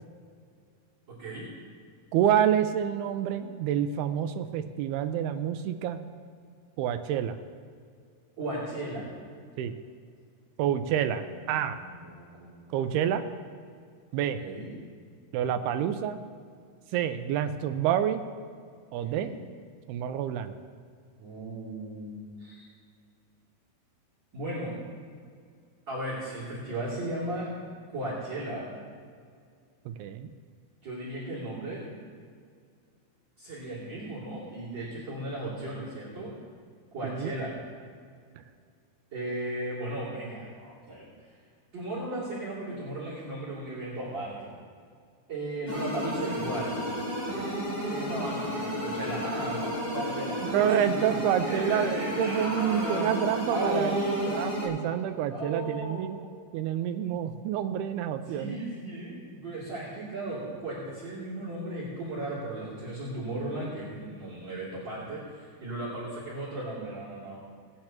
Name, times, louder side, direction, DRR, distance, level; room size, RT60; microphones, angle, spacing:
voice 1, 1.1-1.5 8.4-9.1 11.0-12.6 14.4-14.7 19.0-19.3 21.2-22.6 24.3-24.7 25.9-27.5 27.9-28.7 30.8-31.8 33.4-36.3 36.9-37.5 39.1-41.1 41.7-44.5 45.3-46.8 47.8-53.2 53.5-54.6 55.3-56.1 58.3-67.4, right 1 dB, 30° right, -10 dB, 3.2 m, -35 dB
voice 2, 2.1-6.0 6.8-7.3 9.6-9.7 10.6-11.2 11.5-11.8 12.7-13.2 14.1-14.4 15.3-16.2 16.9-18.2 18.9-19.3 19.9-20.6 29.9-30.3 37.0-37.3 50.5-54.0 54.3-56.2 56.5-58.6, right 9 dB, 90° right, 9 dB, 2.6 m, -28 dB
sound 1, 45.7-54.7, equal, 30° left, 3.1 m, -32 dB
20.5 x 9.7 x 3.0 m, 2.2 s
omnidirectional pair, 4.5 m